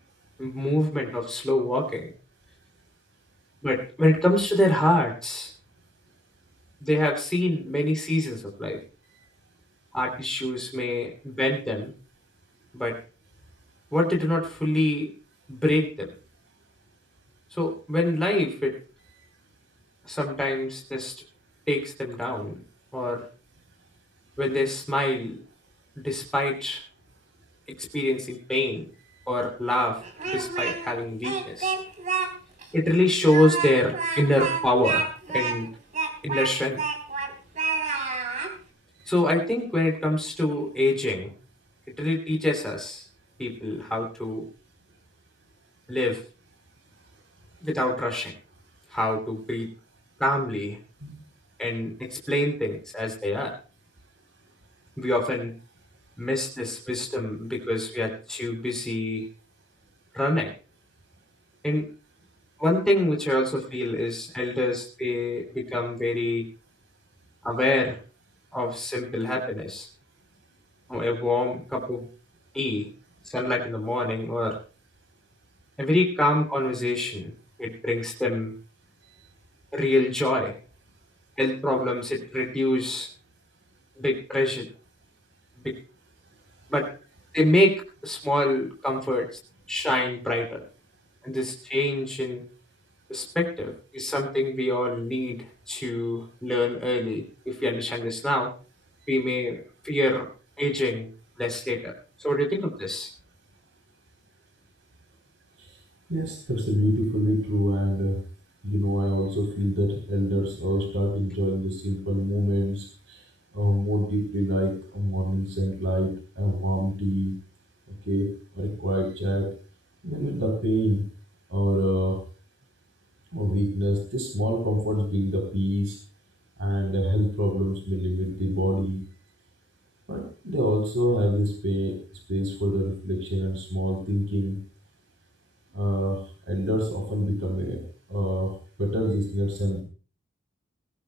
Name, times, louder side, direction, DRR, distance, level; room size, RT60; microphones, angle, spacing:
voice 1, 0.4-2.1 3.6-5.5 6.8-8.8 9.9-11.9 12.7-12.9 13.9-15.1 15.5-16.1 17.5-18.8 20.0-21.1 21.7-22.6 22.9-23.2 24.4-25.4 26.0-26.8 27.9-28.8 29.3-30.0 30.3-31.7 32.7-35.7 36.2-36.8 39.1-41.3 42.0-43.0 43.4-44.4 45.9-46.2 47.6-48.3 48.9-49.7 50.2-50.8 51.6-53.5 55.0-55.5 56.2-59.2 60.1-60.5 61.6-61.8 62.6-66.5 67.4-68.0 68.5-69.9 70.9-72.1 72.5-72.9 73.3-74.6 75.8-77.3 77.6-78.5 79.7-80.6 81.4-83.1 84.0-84.7 85.6-85.8 86.7-86.9 87.3-89.3 89.7-90.6 91.2-92.4 93.1-98.5 99.1-100.3 100.6-101.1 101.4-101.9 102.2-103.1, left 1 dB, 5° left, -2 dB, 3.0 m, -26 dB
Speech, 30.0-30.9 31.2-32.3 32.6-32.7 33.2-37.3 37.6-38.5, right 5 dB, 40° right, 3.5 m, -28 dB
voice 2, 106.1-108.1 108.6-112.9 113.5-116.1 116.4-117.3 118.1-118.3 118.6-119.4 120.0-121.0 121.5-122.1 123.3-125.9 126.6-129.0 130.1-131.9 132.3-134.6 135.8-136.2 136.5-137.8 138.1-138.5 138.8-139.8, equal, 90° right, 2 dB, 3.6 m, -26 dB
21.0 x 17.0 x 2.2 m, 0.37 s
head